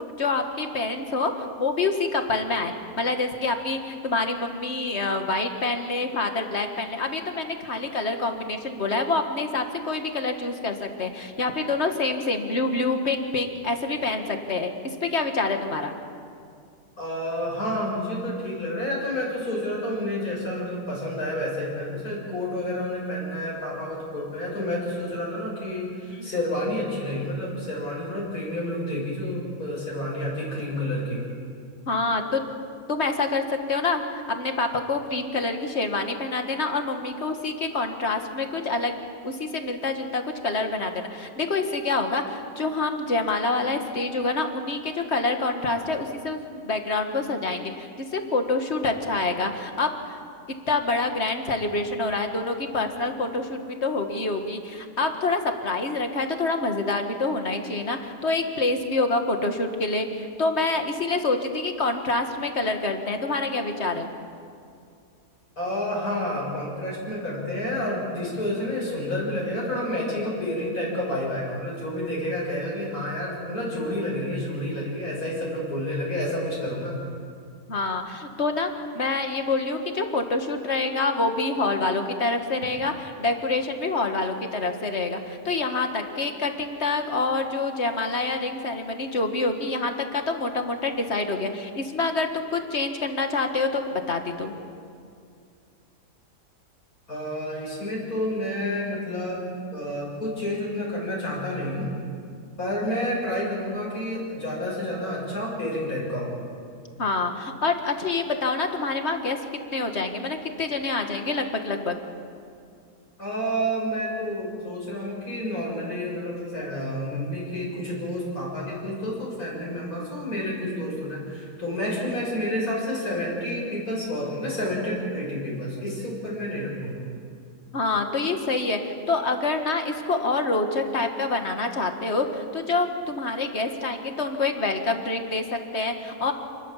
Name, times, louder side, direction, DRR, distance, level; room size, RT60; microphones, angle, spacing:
voice 1, 0.2-14.7 15.0-15.9 26.1-26.3 31.9-32.5 32.9-33.4 33.7-39.0 39.2-50.2 50.7-64.1 77.7-94.5 107.0-109.4 109.7-112.0 127.7-136.3, left 3 dB, 45° left, 5 dB, 2.1 m, -26 dB
voice 2, 17.0-31.2 65.6-77.0 97.1-99.4 99.7-101.9 102.6-106.3 113.2-127.0, left 1 dB, 80° left, -5 dB, 6.6 m, -29 dB
28.5 x 21.0 x 7.4 m, 2.3 s
omnidirectional pair, 1.5 m